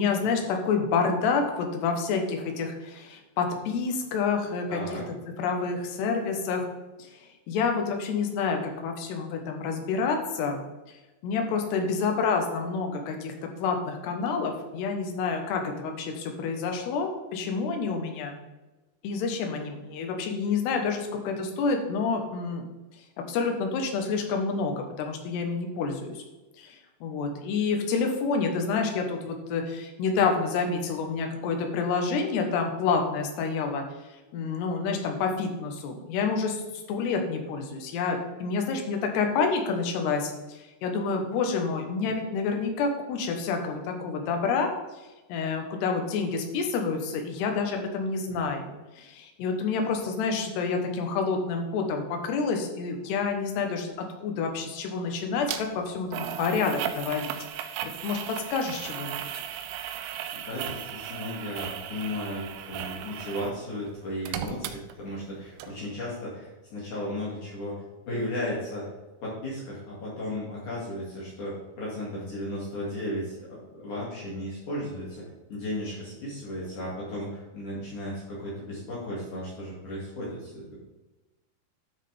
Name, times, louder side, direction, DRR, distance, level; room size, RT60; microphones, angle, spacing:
voice 1, 0.0-5.0 5.4-6.7 7.5-10.6 11.2-18.4 19.0-22.7 23.2-26.2 26.6-33.8 34.3-36.6 36.9-44.7 45.3-57.3 58.0-58.2 58.5-59.2, left 5 dB, 75° left, 3 dB, 3.2 m, -28 dB
voice 2, 4.7-5.1 60.4-67.7 68.1-68.9 69.2-75.1 75.5-80.8, left 1 dB, 50° left, -7 dB, 3.4 m, -35 dB
sound 1, 55.5-55.6 56.1-63.6 63.9-65.3 65.6-65.7, right 10 dB, 90° right, 3.0 m, -36 dB
11.5 x 6.4 x 3.5 m, 1.1 s
omnidirectional pair, 5.2 m